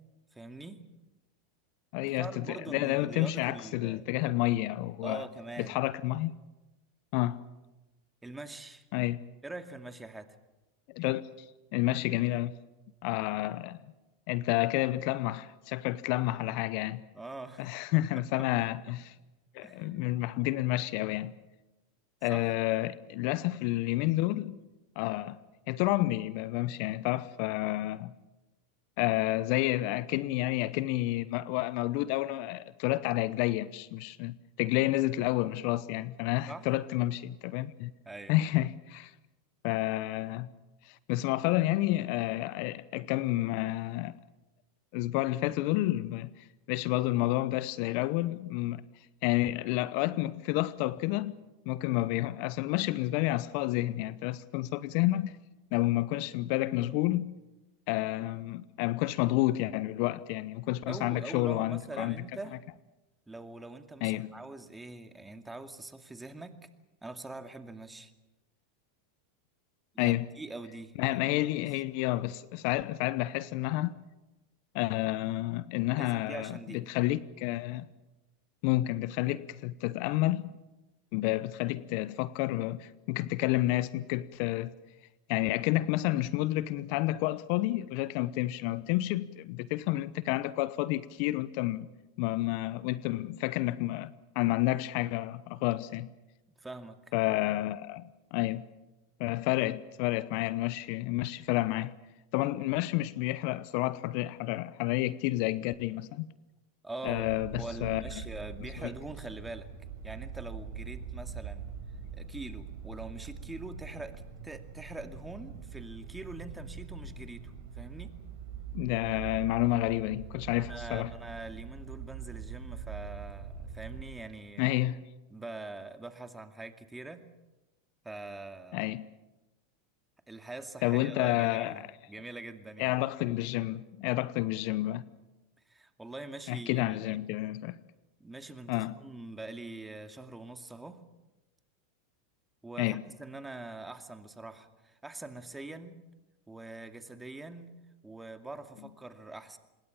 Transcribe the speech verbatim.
فاهمني؟ اي تعرف أست- برضو ده, ان ده بتمشي رياضة عكس ال... اتجاه المية او اه كمان بتحرك المية. اه. المشي. اي. ايه رأيك في المشي يا حاتم؟ رد- المشي جميل أوي. آه. انت كده بتلمح، شكلك بتلمح على حاجة يعني. اه. بس انا من محبين المشي أوي يعني. صح. آه للأسف اليومين دول. آه يعني طول عمري ب- بمشي يعني تعرف. آه آه زي أكني يعني أكني م- مولود أول ما اتولدت على رجليا، مش مش رجليا نزلت الأول مش راسي يعني، فأنا صح. اتولدت ممشي، أنت فاهم؟ ايوه. ف بس مؤخرا يعني آه كم آه الأسبوع اللي فاتوا دول ب- مبقاش برضه الموضوع مبقاش زي الأول. م- يعني الأوقات ما يكون في ضغطة وكده ممكن ما بيهم، أصل المشي بالنسبة لي على صفاء ذهن يعني، أنت بس تكون صافي ذهنك لو ما كنتش بالك مشغول. آم، آه، ما كنتش مضغوط يعني بالوقت، يعني ما كنتش مثلا او عندك او شغل لو وعندك مثلا وعندك كذا انت حاجة. لو لو انت مثلا أيوه. عاوز ايه، يعني انت عاوز تصفي ذهنك. انا بصراحة بحب المشي. يعني أيوه. دي او دي ما ما بحب هي دي هي المشي. دي اه بس ساعات ساعات بحس إنها آه لازم دي إنها عشان دي. بتخليك آه ممكن بتخليك تتأمل، ب- بتخليك ت- تفكر، ممكن تكلم ناس، ممكن ت... يعني أكنك مثلا مش مدرك إن أنت عندك وقت فاضي لغاية لما بتمشي، لما بتمشي بت... بتفهم إن أنت كان عندك وقت فاضي كتير، وأنت م... ما... ما... وأنت فاكر إنك ما... ما عندكش حاجة خالص يعني. ف فاهمك. أيوه. فرقت فرقت معايا المشي المشي فرق معايا. طبعا المشي مش بيحرق سعرات حر- حر- حرارية كتير زي الجري مثلا. اه. آه هو بس آه المشي بس بيحرق دهون، خلي بالك. يعني انت لو جريت مثلا كيلو، ولو مشيت كيلو تحرق ت- تحرق دهون في الكيلو اللي انت مشيته مش جريته، فاهمني؟ ده معلومة غريبة دي كنتش ما عارفها انا ما الصراحة. انا اليومين دول بنزل الجيم، ف فاهمني يعني. أيوه. ب... ببحث عن حاجات كتيرة. ف أيوه. الحياة طب الصحية وأنت جميلة جميلة جدا إيه يعني. علاقتك بالجيم؟ إيه علاقتك بالجيم بقى؟ والله احكي لي ماشي. عن الجيم كده بالنسبة لك. ماشي آه. بانتظام بقالي شهر ونص اهو. أيوه. وحاسس ان انا احسن بصراحة. احسن نفسيا وجسديا، وبعرف افكر احسن.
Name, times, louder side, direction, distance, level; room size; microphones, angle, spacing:
voice 1, 0.3-0.8 2.1-4.1 5.0-5.9 8.2-8.9 9.4-10.3 17.1-19.0 19.6-19.9 22.3-22.5 36.5-36.7 38.1-38.4 60.9-62.6 63.3-66.6 67.0-68.1 69.9-71.6 76.0-76.9 96.6-97.0 106.8-107.3 107.6-109.7 110.0-111.7 112.1-118.2 120.6-124.7 125.3-127.3 128.0-128.9 130.3-133.0 135.7-137.2 138.2-141.0 142.6-146.0 146.5-147.7 148.0-149.6, right 2 dB, 10° right, 2.4 m, -44 dB
voice 2, 1.9-5.2 5.6-6.4 7.1-7.4 8.9-9.2 10.9-11.3 11.7-12.5 13.0-13.8 14.3-17.0 17.6-19.1 19.5-21.4 22.2-24.6 25.0-25.4 25.7-28.1 29.0-37.9 38.3-39.1 39.6-40.5 40.8-44.1 44.9-48.8 49.2-51.3 51.7-55.3 55.7-57.3 57.9-62.1 64.0-64.3 70.0-70.3 71.0-73.9 74.7-77.9 78.6-80.5 81.1-84.7 85.3-91.9 92.2-96.1 97.1-98.6 99.2-101.9 102.3-106.3 107.0-108.0 118.7-121.1 124.6-125.1 128.7-129.1 130.8-131.9 132.8-135.0 136.5-137.8 138.7-138.9 142.8-143.0, left 17 dB, 55° left, 0.8 m, -30 dB
sound 1, 107.0-124.0, right 6 dB, 60° right, 6.6 m, -43 dB
26.5 x 21.0 x 7.1 m
hypercardioid pair, 95°, 0 cm